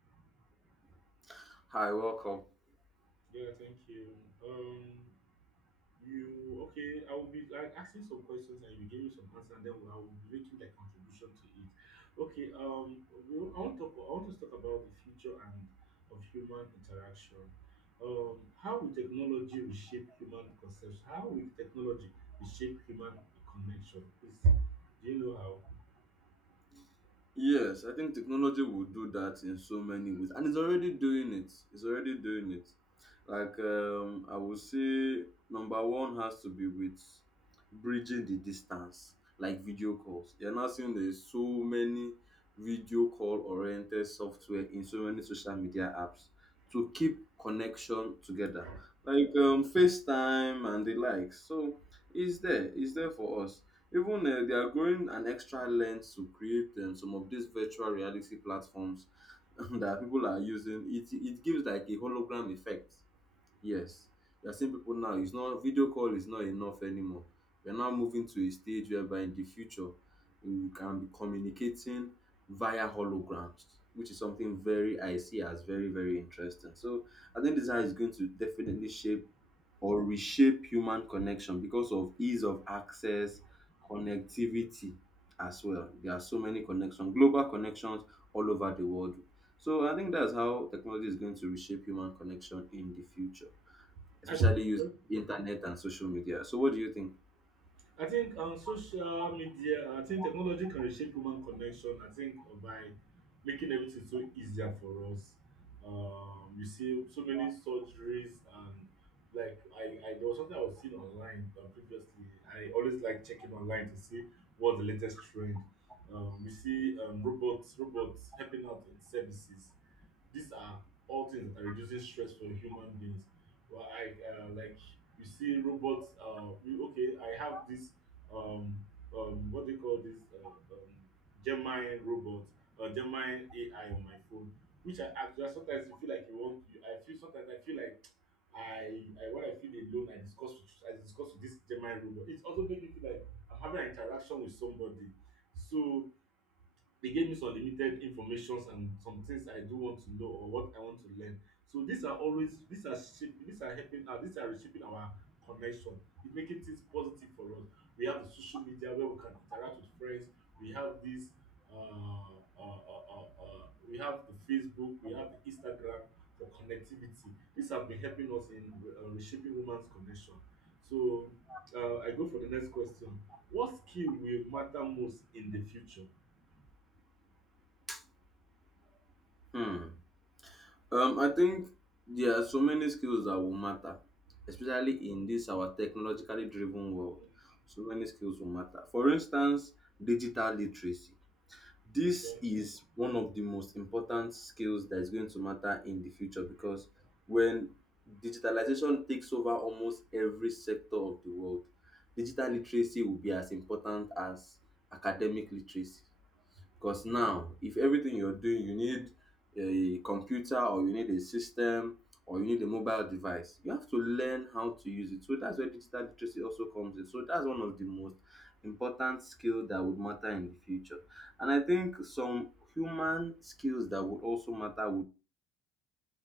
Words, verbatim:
Hi, welcome. Yeah, thank you. Um, you okay? I will be like asking some questions and you give me some answer, and then I will be making my contribution to it. Okay. Um, we, I want to talk. I want to talk about the future and of human interaction. Um, how will technology reshape human conception? How will technology reshape human connection? Please, do you know how? Yes, I think technology will do that in so many ways, and it's already doing it. It's already doing it. Like um, I would say, number one has to be with bridging the distance, like video calls. You're now seeing there's so many video call oriented software in so many social media apps to keep connection together, like um, FaceTime and the likes. So it's there. It's there for us. Even uh, they are going an extra length to create um, some of these virtual reality platforms that people are using. It it gives like a hologram effect. Yes, you are seeing people now. It's not video call is not enough anymore. We are now moving to a stage whereby in the future we can be communicating via holograms, which is something very I see as very very interesting. So I think this is how it's going to definitely shape or reshape human connection because of ease of access, connectivity as well. There are so many connections, global connections all over the world. So I think that's how technology is going to reshape human connection in the future, I especially think using internet and social media. So what do you think? I think on social media, I think technology can reshape human connection. I think by making everything so easier for us. Um, you see so many surgeries and like I, I there was something I was seeing online uh, previously. I always like checking online to see what the latest trend. Um, we see um, robots robots helping out in services. These are all things that are reducing stress for human beings. Well, I uh, like you see robots. Uh, you, okay, I have this um um what do you call this uh, um Gemini robot or Gemini A I on my phone, which I actually sometimes you feel like you want. You, I feel sometimes I feel like I, I when I feel alone, I discuss with I discuss with this Gemini robot. It's also making me feel like I'm having an interaction with somebody. So they gave me some limited informations and some things I do want to know or what I want to learn. So these are always these are shape, these are helping out, these are reshaping our connection. It's making things positive for us. We have the social media where we can interact with friends. We have this uh, uh, uh, uh, uh, we have the Facebook, we have the Instagram for connectivity. These have been helping us in uh, reshaping women's connection. So uh, I go for the next question. What skill will matter most in the future? Hmm. Um, I think there are so many skills that will matter, especially in this our technologically driven world. So many skills will matter. For instance, digital literacy. This Okay. is one of the most important skills that is going to matter in the future because when digitalization takes over almost every sector of the world, digital literacy will be as important as academic literacy. Because now, if everything you're doing, you need a computer or you need a system or you need a mobile device, you have to learn how to use it. So that's where digital literacy also comes in. So that's one of the most important skills that would matter in the future. And I think some human skills that would also matter would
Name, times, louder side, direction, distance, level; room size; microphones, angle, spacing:
voice 1, 1.3-2.4 27.4-31.5 31.7-32.6 33.3-36.9 37.7-39.1 39.4-42.1 42.6-46.1 46.7-51.7 52.1-53.6 53.9-59.0 59.2-62.8 63.6-64.0 64.4-67.2 67.6-69.9 70.4-72.1 72.5-73.5 74.0-79.2 79.8-83.4 83.9-84.9 85.4-88.0 88.3-89.1 89.6-93.5 94.3-94.8 95.1-97.1 99.2-99.3 100.2-100.3 107.4-107.5 127.5-127.6 171.5-171.6 174.6-174.7 177.9-178.0 179.5-179.9 180.4-181.7 182.1-184.0 184.5-187.2 187.8-189.7 190.0-191.1 191.5-196.8 197.3-197.7 198.1-201.6 202.2-204.4 204.9-205.9 206.8-209.1 209.6-211.9 212.3-220.8 221.1-222.5 222.8-225.0, equal, 5° right, 0.5 m, -34 dB
voice 2, 3.3-5.0 6.0-10.7 11.0-15.7 16.1-17.5 18.0-20.5 20.8-22.1 22.4-23.2 23.5-24.6 25.0-25.6 48.6-48.8 94.3-95.2 98.0-102.9 103.4-105.2 105.8-108.8 109.3-114.2 114.6-115.6 116.1-119.6 120.3-120.8 121.1-123.2 123.7-124.9 125.2-127.9 128.3-128.8 129.1-131.0 131.4-132.4 132.8-134.5 134.8-138.0 138.5-143.2 143.5-145.1 145.7-146.1 147.0-151.3 151.7-155.1 155.5-156.0 156.2-157.6 158.0-160.3 160.6-161.2 161.7-166.1 166.4-167.1 167.6-170.4 170.9-171.3 171.7-173.2 173.5-176.1 187.2-187.3 192.2-192.4, right 5 dB, 60° right, 1.0 m, -39 dB
3.8 x 2.3 x 2.2 m
supercardioid pair, 95°, 0 cm